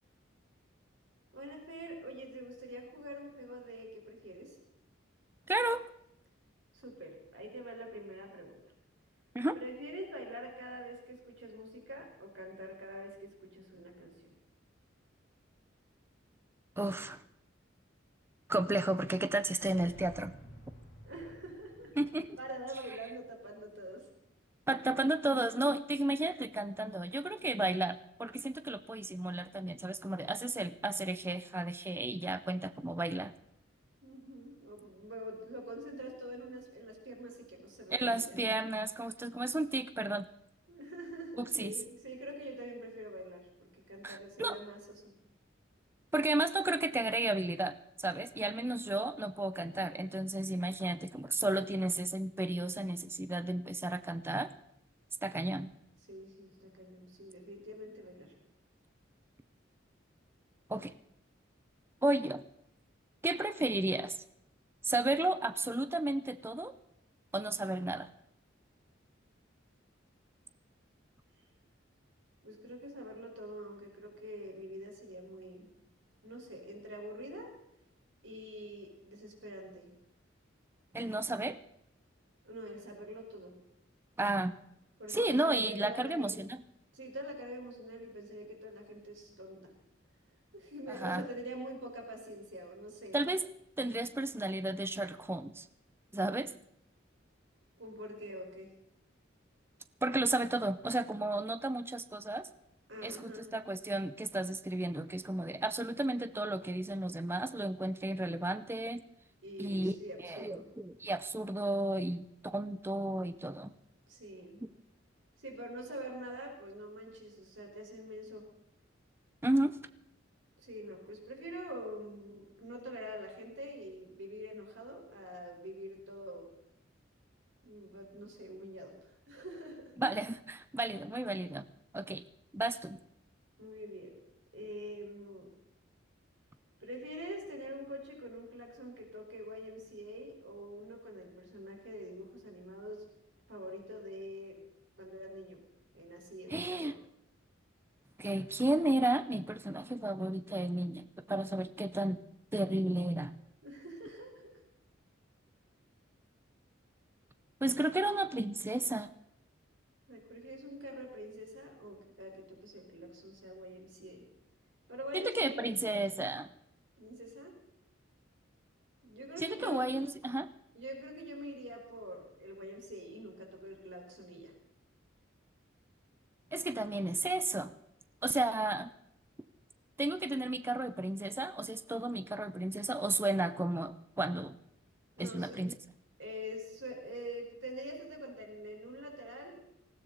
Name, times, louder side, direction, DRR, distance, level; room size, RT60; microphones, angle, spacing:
voice 1, 1.3-4.6 6.7-8.6 9.5-14.3 21.0-21.9 22.4-24.1 34.0-38.4 40.7-45.1 56.1-58.3 72.4-75.7 76.2-77.5 78.2-79.9 82.4-83.5 85.0-86.4 86.9-89.7 90.5-93.2 97.8-98.7 102.9-103.5 109.4-110.7 114.1-114.6 115.4-118.5 120.6-126.5 127.6-129.9 133.6-134.2 134.5-135.5 136.8-143.0 143.5-144.6 145.0-145.6 145.9-146.9 153.6-154.5 160.1-164.2 164.9-165.7 167.0-167.5 169.0-169.8 170.7-174.5 185.2-185.6 186.2-189.6, equal, 70° right, 2 dB, 4.7 m, -45 dB
voice 2, 5.5-5.8 9.3-9.6 16.8-17.2 18.5-20.3 22.0-22.3 24.7-33.3 37.9-40.2 41.4-41.7 44.0-44.6 46.1-54.5 55.2-55.7 60.7-60.9 62.0-62.4 63.2-64.2 64.8-66.7 67.3-68.1 80.9-81.6 84.2-84.6 85.1-86.6 90.9-91.2 93.1-93.4 93.8-95.7 96.1-96.5 100.0-102.5 103.0-109.0 109.6-110.0 110.2-113.7 119.4-119.8 130.0-131.7 131.9-132.2 132.5-133.0 146.5-147.0 148.2-152.2 152.5-153.4 157.6-159.1 165.1-166.5 169.4-170.5 176.5-177.7 178.2-178.9 180.0-184.6 185.2-185.7, right 2 dB, 10° right, 12 dB, 0.6 m, -33 dB
sound 1, 19.4-24.3, equal, 35° left, 7.5 m, -56 dB
19.0 x 16.0 x 4.0 m, 0.79 s
head